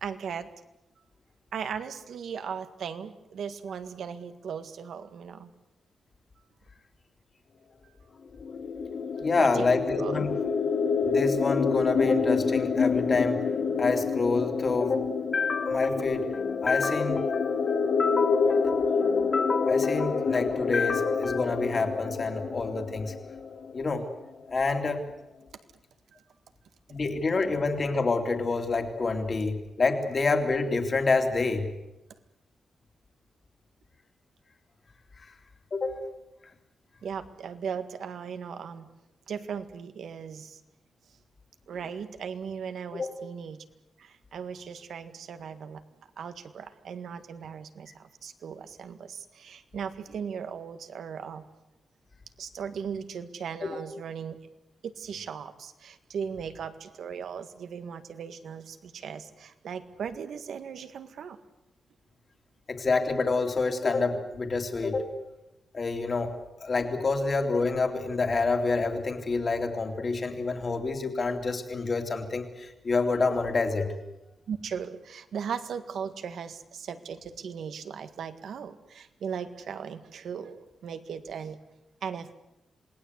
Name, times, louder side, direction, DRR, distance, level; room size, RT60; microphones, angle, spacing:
voice 1, 0.0-0.5 1.5-5.5 9.4-9.7 10.0-10.3 26.1-26.2 37.0-38.9 39.3-40.6 41.7-43.6 44.0-45.8 46.2-51.5 52.4-54.4 54.8-61.4 74.5-81.6 82.0-82.3, right 7 dB, 80° right, 9 dB, 1.8 m, -37 dB
sound 1, 8.3-24.0, left 5 dB, 50° left, 1.9 m, -28 dB
voice 2, 9.2-10.4 11.0-13.4 13.8-23.1 23.7-24.0 24.5-25.0 26.9-31.7 35.2-35.3 35.7-36.0 42.9-43.1 47.9-48.0 53.6-53.8 62.7-65.1 65.7-73.9, left 3 dB, 35° left, 5 dB, 2.7 m, -28 dB
27.5 x 19.5 x 8.2 m, 0.91 s
wide cardioid pair, 170°, 0 cm